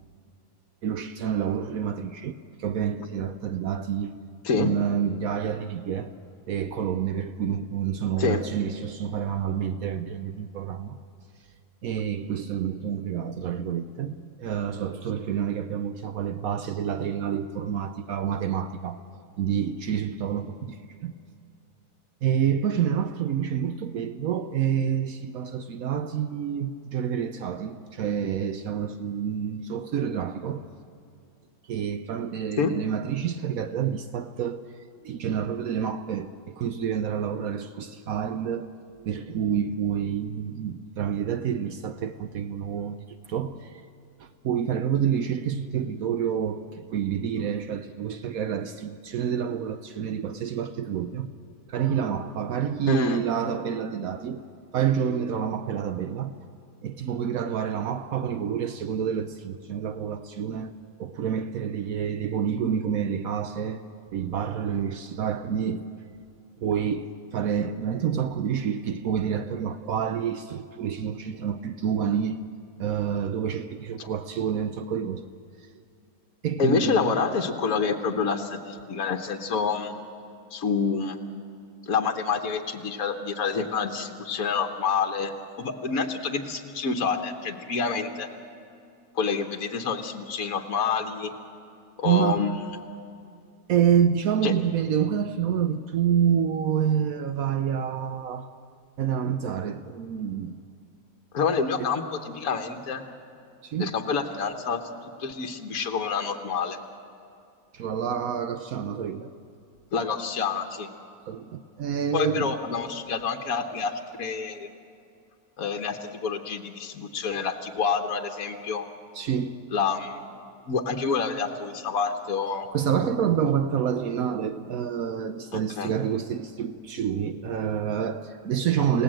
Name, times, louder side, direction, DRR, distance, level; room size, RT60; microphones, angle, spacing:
voice 1, 0.8-4.1 4.6-6.1 6.5-11.0 11.8-19.0 19.4-21.1 22.2-30.7 31.7-34.6 35.0-43.8 44.2-51.3 51.7-54.4 54.7-56.4 56.8-60.7 61.0-63.8 64.1-65.9 66.6-72.4 72.8-75.3 76.4-77.2 92.0-92.5 93.7-98.5 99.0-100.6 101.8-101.9 103.6-103.9 107.7-109.3 111.2-112.5 119.1-119.6 122.7-129.0, right 8 dB, 70° right, 9 dB, 1.2 m, -28 dB
voice 2, 52.9-53.2 74.0-74.1 76.6-79.9 80.5-81.2 81.9-85.3 85.6-88.3 89.2-91.3 92.0-92.5 94.4-94.5 101.3-103.0 103.8-104.8 105.2-106.8 109.9-110.9 112.1-114.7 115.6-118.9 119.7-120.2 120.7-122.7 125.5-125.9, left 5 dB, 70° left, 4 dB, 1.6 m, -27 dB
29.0 x 17.5 x 7.7 m, 2.4 s
omnidirectional pair, 1.6 m